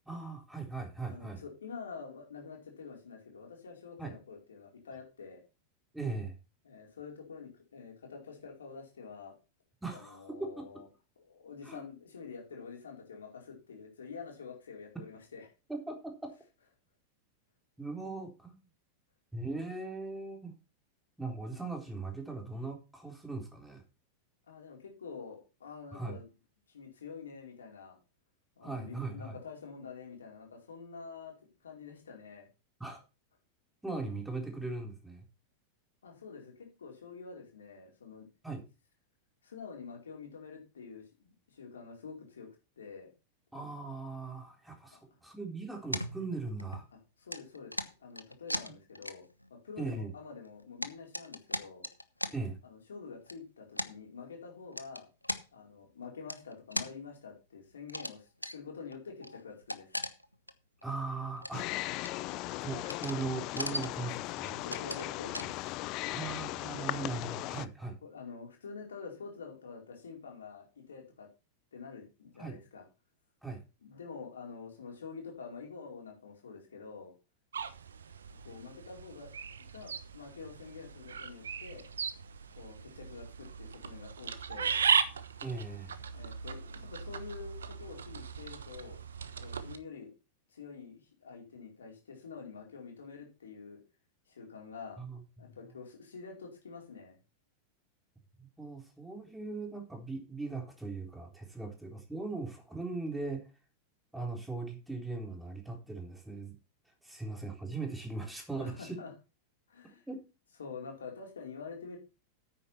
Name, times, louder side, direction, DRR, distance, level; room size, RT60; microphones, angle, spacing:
voice 1, 0.1-1.4 4.0-4.1 5.9-6.4 9.8-10.8 11.6-11.8 15.7-16.3 17.8-18.6 19.3-20.5 21.2-23.8 25.9-26.2 28.6-29.4 32.8-33.0 33.8-35.3 38.4-38.6 43.5-46.8 49.8-50.1 52.3-52.6 60.8-61.8 62.6-64.6 66.1-68.0 72.4-72.6 73.4-73.6 85.4-86.0 95.0-95.6 98.4-103.5 104.1-106.6 107.0-109.0 110.1-110.2, right 3 dB, 5° right, 3 dB, 3.8 m, -39 dB
voice 2, 1.1-5.4 6.6-9.4 9.9-10.9 11.2-15.4 24.5-26.3 26.7-28.0 28.6-31.3 31.6-32.5 36.0-38.3 39.4-42.5 42.8-43.1 47.2-49.2 49.5-51.9 52.6-55.1 55.5-59.9 64.5-65.8 68.0-71.3 71.7-72.8 73.8-77.1 78.3-79.3 79.7-81.9 82.6-84.8 86.1-89.0 89.4-90.1 90.5-93.8 94.3-95.0 95.4-97.2 108.6-109.1 109.7-110.0 110.6-112.0, left 5 dB, 70° left, 0 dB, 4.8 m, -47 dB
sound 1, 45.9-46.9 47.3-49.5 49.8-49.9 50.4-52.3 53.2-53.3 53.7-53.9 54.7-55.4 56.3-56.9 57.8-58.1 58.4-58.6 58.9-59.0 59.2-60.5 60.8-60.9 61.3-61.7 62.0-62.5 62.9-63.2 63.4-64.0 64.4-65.1 65.3-65.5, left 1 dB, 90° left, 0.9 m, -38 dB
Wild animals, 61.5-67.7, left 18 dB, 40° left, 0.6 m, -38 dB
sound 2, 77.5-89.8, right 6 dB, 70° right, 1.0 m, -37 dB
10.0 x 9.2 x 4.4 m, 0.30 s
figure-of-eight pair, 90°, 0 cm